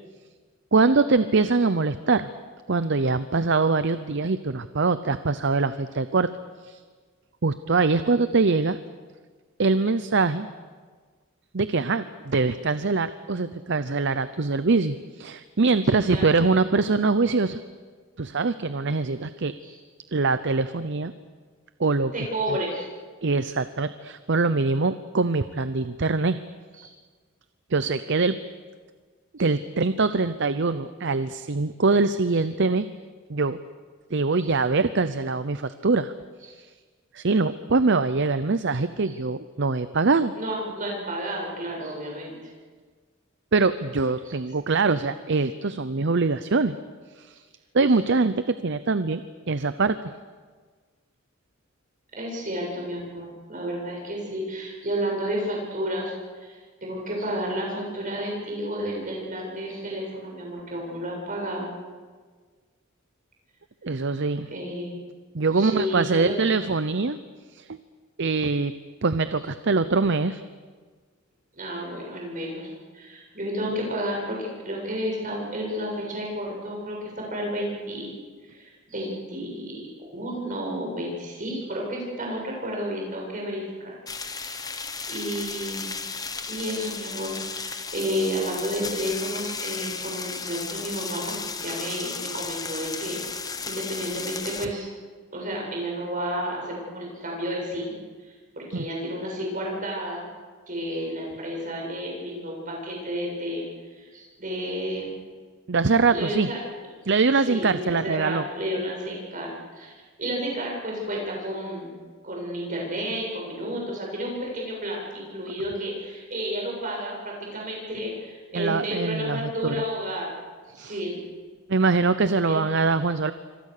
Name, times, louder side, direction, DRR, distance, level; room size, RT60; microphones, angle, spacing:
voice 1, 0.7-2.3 2.7-6.3 6.6-6.8 7.4-8.8 9.6-10.5 11.5-17.6 18.2-19.5 20.1-21.1 21.8-22.6 23.2-26.4 27.7-28.4 29.4-32.9 33.3-33.6 34.1-36.1 36.6-36.7 37.1-40.3 43.5-46.8 47.2-47.4 47.7-49.2 49.5-50.1 63.8-64.5 65.3-67.2 67.5-67.8 68.2-68.7 69.0-70.4 98.7-98.9 105.7-106.5 107.1-108.4 118.5-119.8 120.8-121.0 121.7-123.3, right 3 dB, 60° right, 13 dB, 0.7 m, -23 dB
voice 2, 22.1-22.9 26.8-26.9 29.4-29.5 34.4-34.5 40.3-42.3 44.3-44.4 52.2-56.1 56.4-61.7 64.5-64.9 65.5-66.5 71.6-78.1 78.5-83.9 84.2-84.8 85.1-85.9 86.5-94.9 95.3-98.0 98.6-100.3 100.7-103.7 104.0-105.2 106.1-106.6 107.5-109.9 110.2-112.0 112.2-120.3 120.7-121.2 122.5-122.7, equal, 40° right, -1 dB, 7.6 m, -31 dB
sound 1, 84.1-94.7, left 5 dB, 20° left, 1.2 m, -34 dB
27.0 x 25.5 x 6.7 m, 1.5 s
head